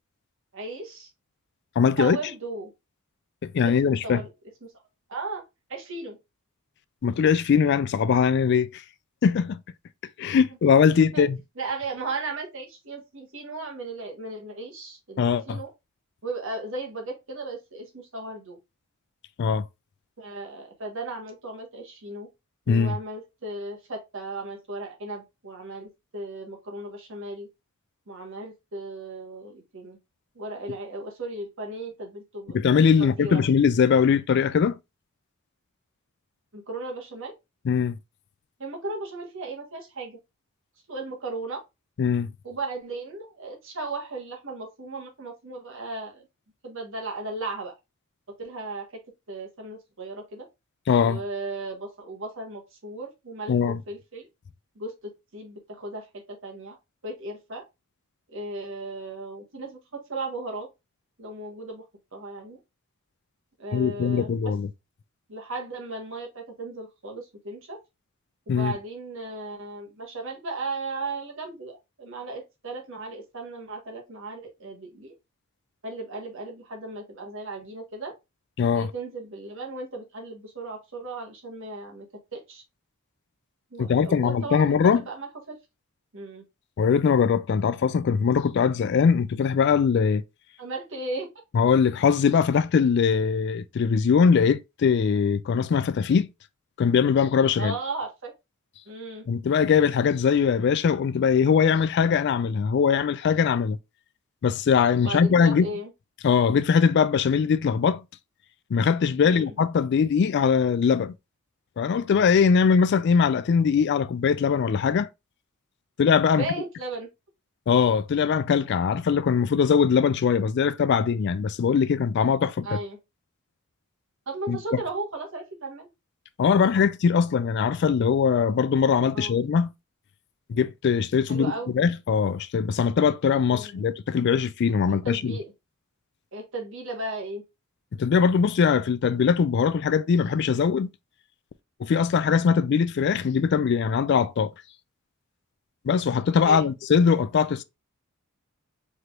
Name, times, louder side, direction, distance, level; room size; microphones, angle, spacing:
voice 1, 0.5-1.1 2.0-2.7 3.6-4.3 4.6-4.7 5.1-5.4 5.7-6.2 11.1-11.2 11.6-15.7 16.2-18.6 20.2-22.3 22.7-27.5 28.1-30.0 30.3-32.6 33.0-33.4 36.5-37.3 38.6-40.2 40.9-41.6 42.4-46.3 46.6-47.7 48.4-48.9 49.3-50.5 51.0-54.3 54.7-56.8 57.0-57.6 58.3-60.7 61.2-61.8 62.1-62.6 63.6-64.5 65.3-67.8 68.5-75.1 75.8-78.1 78.7-82.1 82.3-82.6 83.7-85.6 86.1-86.4 90.6-91.3 97.6-98.3 98.9-99.2 104.9-105.9 109.2-109.5 116.4-117.1 122.6-123.0 124.3-125.9 129.0-129.3 131.3-131.7 133.5-133.9 135.0-135.5 136.3-137.4 142.2-142.4 146.4-146.7, right 2 dB, 60° right, 1.3 m, -36 dB
voice 2, 1.8-2.2 3.4-4.2 7.0-8.8 9.2-9.6 10.2-11.4 15.2-15.6 19.4-19.7 22.7-23.0 32.5-34.8 37.7-38.0 42.0-42.3 50.9-51.2 53.5-53.8 63.7-64.7 68.5-68.7 78.6-78.9 83.8-85.0 86.8-90.2 91.5-96.3 96.8-97.7 99.3-103.8 104.4-105.7 106.2-108.0 108.7-111.1 111.8-115.1 116.0-116.5 117.7-122.8 124.5-124.8 126.4-129.7 130.5-135.4 137.9-140.9 141.8-144.5 145.8-147.6, left 6 dB, 50° left, 0.3 m, -21 dB
4.4 x 3.3 x 2.4 m
head